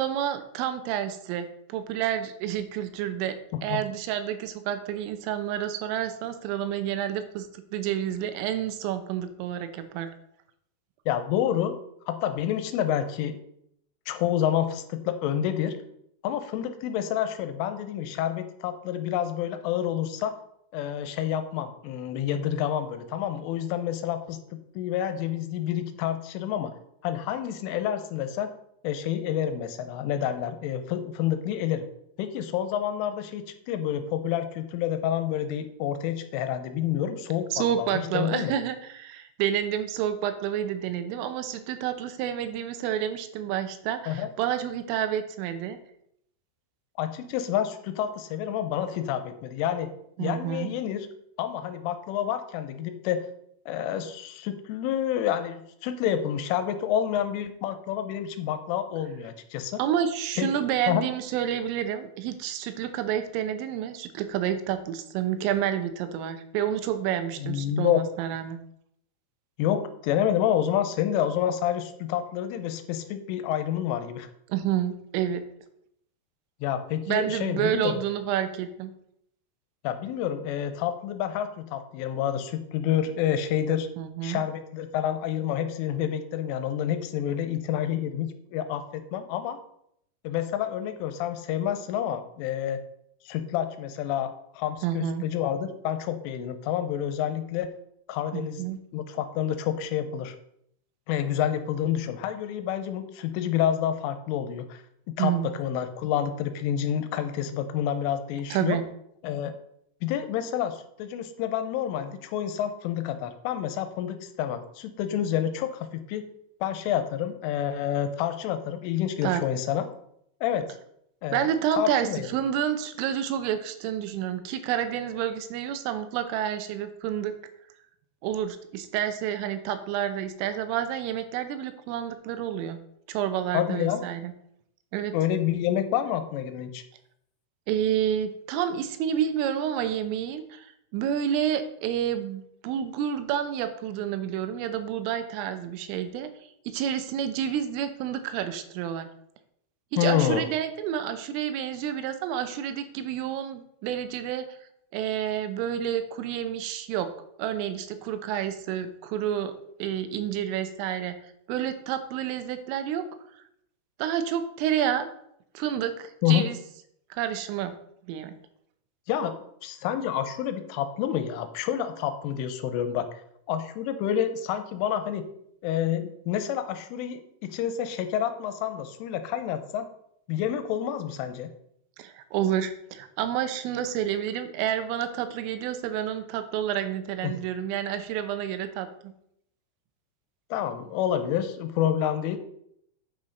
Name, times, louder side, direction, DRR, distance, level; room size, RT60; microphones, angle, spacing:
voice 1, 0.0-3.4 3.6-10.1 37.5-45.8 50.2-50.7 59.8-68.6 74.5-75.4 77.1-78.9 84.0-84.4 94.8-95.3 98.3-98.8 105.2-105.5 108.5-108.8 119.2-119.4 121.3-127.3 128.2-132.8 133.1-134.3 134.9-135.2 137.7-146.3 146.7-149.1 150.0-154.6 154.9-157.1 157.4-159.5 159.8-161.2 161.5-163.1 164.0-165.1 165.6-166.6 167.1-167.7 168.1-168.3 182.0-189.1, right 10 dB, 85° right, 9 dB, 3.4 m, -29 dB
voice 2, 11.1-11.8 12.1-13.4 14.1-15.8 16.2-20.3 20.7-24.4 24.8-26.7 27.0-28.5 28.8-31.9 32.2-38.6 44.1-44.3 47.0-49.9 50.2-51.1 51.4-53.2 53.7-59.8 60.4-60.5 60.9-61.1 67.4-68.1 69.6-74.3 76.6-78.0 79.8-83.9 84.2-89.6 90.2-92.8 93.2-97.7 98.1-98.6 98.9-100.4 101.1-104.8 105.2-108.8 109.2-109.5 110.0-116.3 116.6-119.9 120.4-120.8 121.2-122.3 133.5-134.0 135.1-136.8 150.0-150.4 166.2-166.5 169.1-169.4 169.6-173.2 173.5-175.3 175.6-179.9 180.3-181.5 187.2-187.3 190.5-192.4, left 10 dB, 85° left, 9 dB, 3.1 m, -28 dB
8.9 x 5.6 x 5.2 m, 0.73 s
omnidirectional pair, 5.8 m